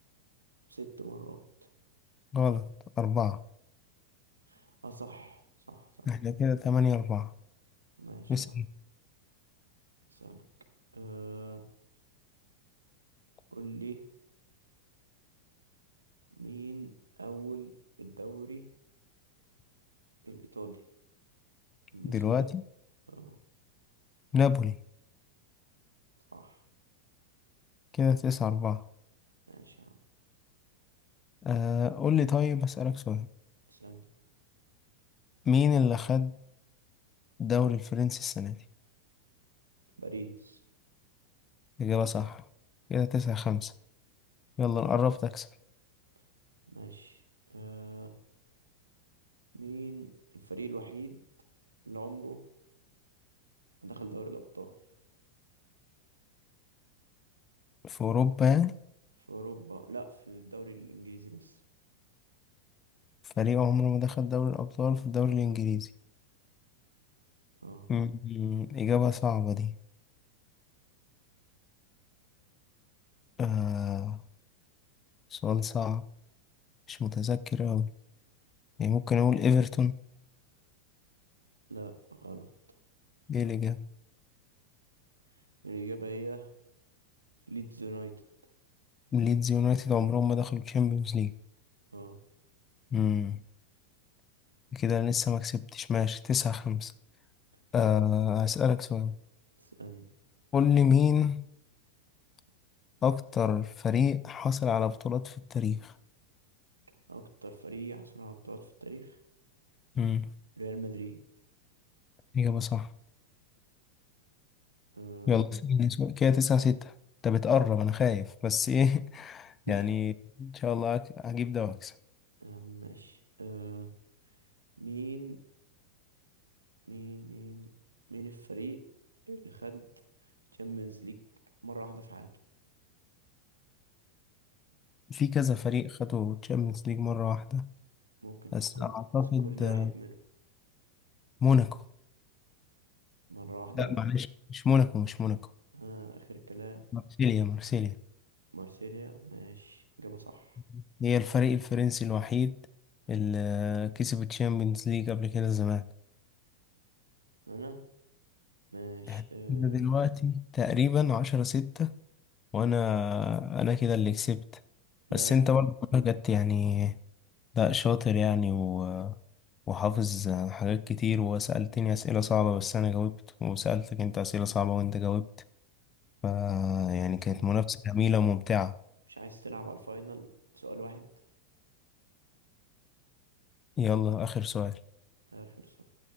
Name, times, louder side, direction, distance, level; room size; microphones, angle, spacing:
voice 1, 0.7-1.7 4.5-6.1 8.0-8.5 10.1-10.4 10.9-11.7 13.5-14.0 16.3-18.6 20.2-20.8 21.9-22.5 23.1-23.4 26.3-26.6 29.5-30.0 33.7-34.1 40.0-40.6 46.7-47.2 47.5-48.1 49.5-51.2 51.8-52.4 53.8-54.7 59.3-61.6 67.6-67.9 81.7-82.5 85.6-86.5 87.5-88.1 91.9-92.2 99.6-100.1 107.1-109.2 110.6-111.2 114.9-115.5 119.7-119.9 122.4-123.9 124.8-125.4 126.8-127.7 128.1-128.8 129.3-129.9 130.5-131.2 131.6-132.3 138.2-138.9 139.4-140.2 143.3-143.9 145.7-146.8 148.5-150.6 157.5-157.8 158.7-159.9 165.1-165.6 177.3-177.5 179.1-180.3 180.5-181.1 185.3-185.8, right 3 dB, 80° right, 1.0 m, -43 dB
voice 2, 2.3-2.7 3.0-3.4 6.1-7.3 8.3-8.7 22.0-22.6 24.3-24.8 28.0-28.8 31.4-33.3 35.5-36.4 37.4-38.6 41.8-42.4 42.9-43.7 44.6-45.5 57.8-58.8 63.4-65.9 67.9-69.7 73.4-74.2 75.3-76.1 76.9-77.9 78.8-80.0 83.3-83.8 89.1-91.3 92.9-93.4 94.7-96.9 97.7-99.2 100.5-101.4 103.0-105.9 110.0-110.3 112.3-112.9 115.3-116.9 117.2-120.1 120.4-121.9 135.1-137.7 138.5-139.9 141.4-141.8 143.7-145.5 146.9-148.0 151.0-152.6 153.1-155.8 159.1-159.2 159.5-162.0 162.5-164.4 165.1-167.0 167.5-169.1 169.7-173.2 173.4-175.3 176.2-178.7 183.8-184.8, left 7 dB, 25° left, 0.4 m, -28 dB
15.0 x 11.5 x 2.2 m
figure-of-eight pair, 90°, 0 cm